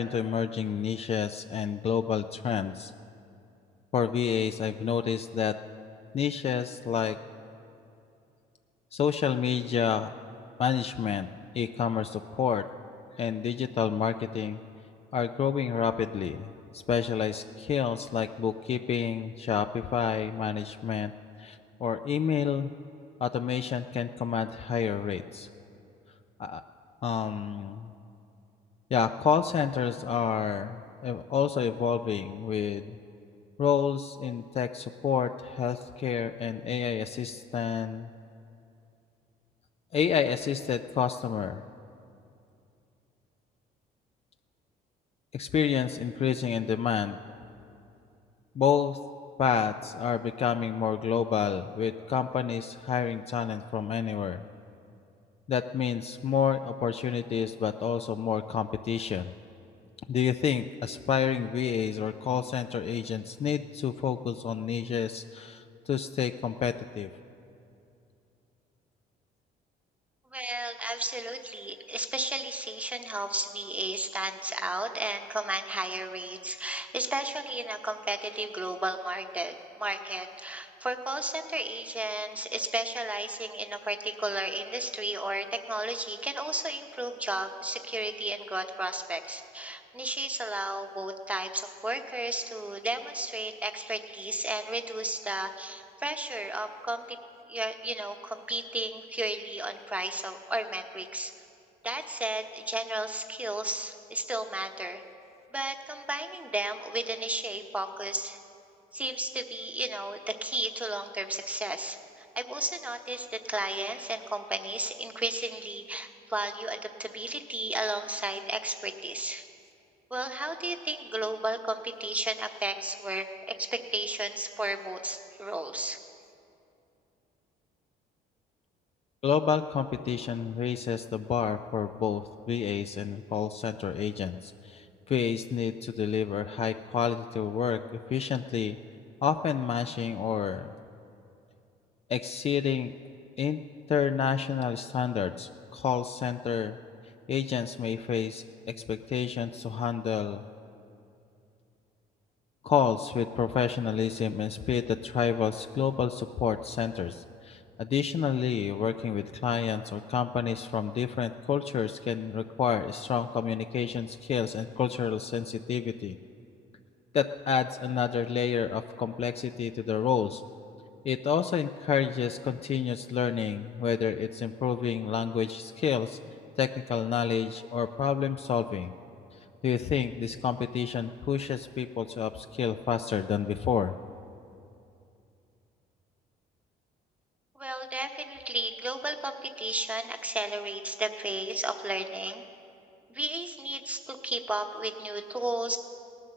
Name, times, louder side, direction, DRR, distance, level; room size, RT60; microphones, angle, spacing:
voice 1, 0.0-2.9 3.9-5.5 6.1-7.2 8.9-10.1 10.6-11.3 11.5-12.6 13.1-14.6 15.1-16.5 16.7-21.1 21.4-22.7 23.2-25.5 26.4-26.6 27.0-27.9 28.9-32.9 33.6-38.1 39.9-41.6 45.3-47.2 48.6-49.0 49.4-54.4 55.5-59.3 60.1-67.1 129.2-137.8 138.1-138.8 139.2-140.7 142.1-142.9 143.4-143.6 143.9-146.8 147.3-148.4 148.9-150.4 152.6-166.1 167.1-170.4 171.0-176.2 176.6-178.9 179.6-183.9, left 8 dB, 40° left, 9 dB, 0.4 m, -29 dB
voice 2, 70.3-97.2 97.5-101.3 101.8-105.0 105.5-108.4 108.9-119.5 120.1-123.2 123.6-126.0 187.5-192.4 193.1-195.8, right 1 dB, 10° right, 6 dB, 1.0 m, -33 dB
17.5 x 11.5 x 6.6 m, 2.7 s
cardioid pair, 110°, 17 cm